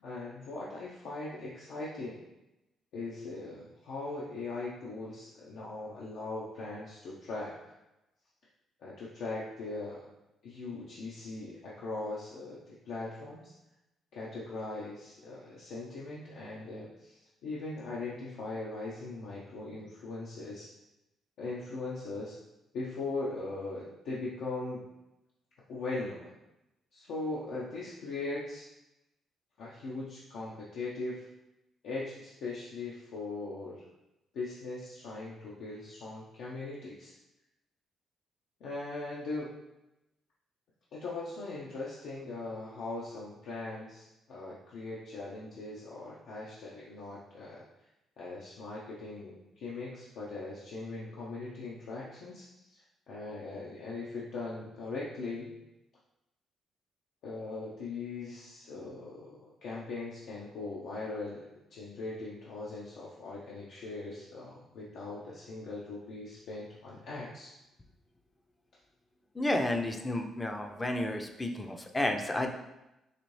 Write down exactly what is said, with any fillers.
And what I find exciting is uh, how A I tools now allow brands to track uh, to track their U G C across uh, the platforms, categorize uh, sentiment, and uh, even identify rising micro influences influencers before uh, they become well known. So uh, this creates a huge competitive edge, especially for business trying to build strong communities. And uh, it also interesting uh, how some brands uh, create challenges or hashtag not uh, as marketing gimmicks, but as genuine community interactions. Uh, and if it done correctly, uh, these uh, campaigns can go viral, generating thousands of organic shares uh, without a single rupee spent on ads. Yeah, and it's, you know, when you're speaking of ads, I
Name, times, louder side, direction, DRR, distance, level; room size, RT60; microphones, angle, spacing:
voice 1, 0.0-2.3 2.9-7.7 8.8-10.1 10.4-13.5 14.1-20.7 21.4-22.4 22.7-24.8 25.7-26.3 26.9-28.7 29.6-31.3 31.8-33.8 34.3-37.1 38.6-39.5 40.9-47.7 48.2-55.5 57.2-59.4 59.6-67.5, left 3 dB, 80° left, -6 dB, 0.6 m, -40 dB
voice 2, 69.4-72.5, left 1 dB, 15° left, 4 dB, 0.4 m, -31 dB
4.0 x 2.6 x 3.1 m, 0.94 s
cardioid pair, 90°, 0 cm